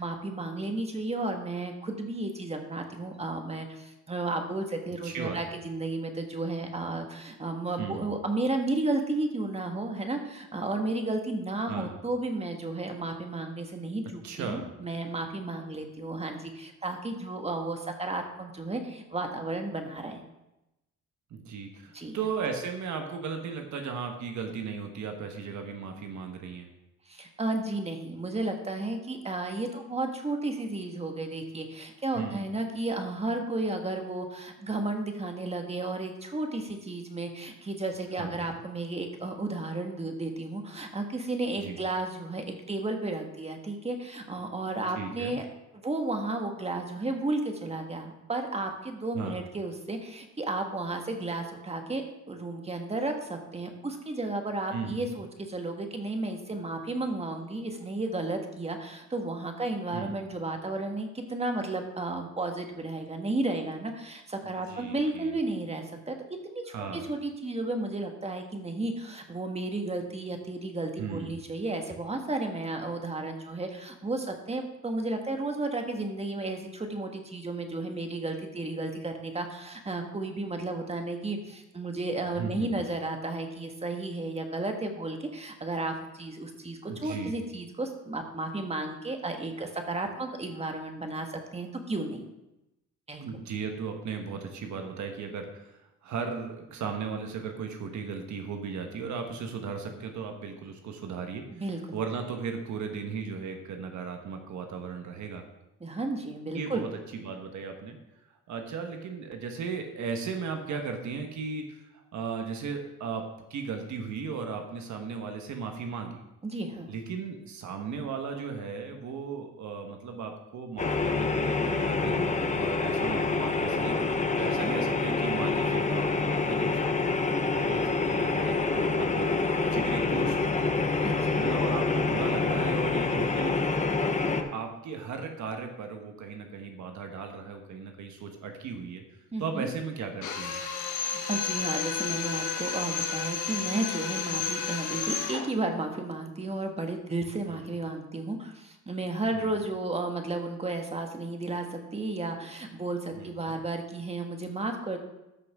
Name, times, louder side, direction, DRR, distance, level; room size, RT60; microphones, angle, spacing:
voice 1, 0.0-20.2 21.9-22.2 27.1-45.5 45.7-66.2 66.4-92.2 93.1-93.4 101.5-102.0 105.8-106.9 116.4-116.9 124.4-124.8 131.0-131.5 139.3-139.7 141.0-155.0, right 2 dB, 20° right, 4 dB, 1.5 m, -33 dB
voice 2, 5.0-5.6 7.8-8.1 11.7-12.0 14.2-14.7 21.3-26.7 32.1-32.4 38.2-38.5 41.6-41.8 44.9-45.4 49.1-49.4 54.7-55.1 59.9-60.1 64.4-65.4 66.7-67.1 71.0-71.4 82.4-82.8 86.9-87.3 93.2-101.4 101.9-105.4 106.5-108.0 108.5-116.2 116.9-124.0 124.3-127.2 127.5-130.6 131.4-133.6 134.5-139.0 139.4-140.6 147.5-147.6 149.3-149.5 153.2-153.5, right 5 dB, 70° right, 4 dB, 1.2 m, -36 dB
Washing Machine Empty and Spin (contact mic), 120.8-134.4, left 3 dB, 25° left, 0.9 m, -27 dB
Drill, 140.2-145.5, left 6 dB, 80° left, 1.3 m, -32 dB
13.5 x 6.0 x 3.5 m, 0.92 s
cardioid pair, 90°, 30 cm